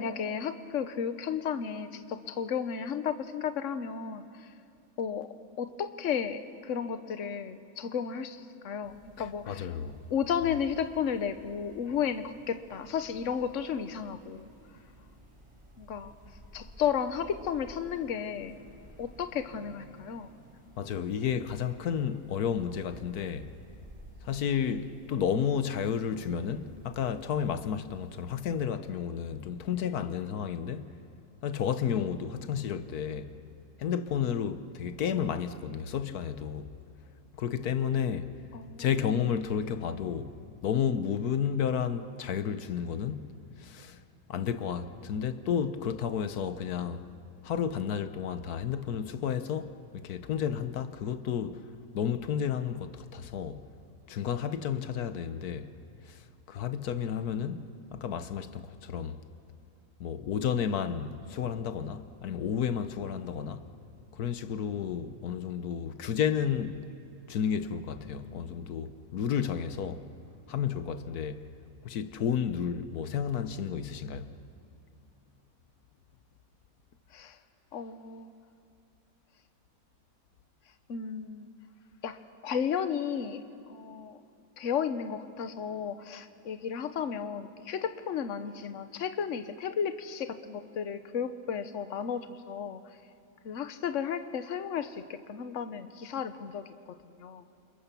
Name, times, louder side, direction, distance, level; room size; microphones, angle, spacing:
voice 1, 0.0-4.5 5.0-9.7 10.1-14.5 15.8-16.1 16.5-18.5 19.0-20.3 38.5-38.9 77.1-77.4 77.7-78.3 80.9-81.5 82.0-84.2 84.6-92.8 93.4-95.0 95.3-96.7 97.2-97.4, left 7 dB, 60° left, 1.3 m, -33 dB
sound 1, 8.8-28.6, right 1 dB, 20° right, 4.8 m, -55 dB
voice 2, 9.5-10.0 20.8-23.5 24.2-30.8 31.4-33.3 33.8-36.7 37.4-38.3 38.8-40.3 40.6-43.2 43.6-44.0 44.3-47.0 47.4-51.7 51.9-53.6 54.1-55.7 56.0-57.6 57.9-59.2 60.0-63.6 64.1-66.8 67.3-70.0 70.5-71.4 71.8-74.3, left 8 dB, 85° left, 1.4 m, -32 dB
29.0 x 28.0 x 7.0 m
omnidirectional pair, 1.6 m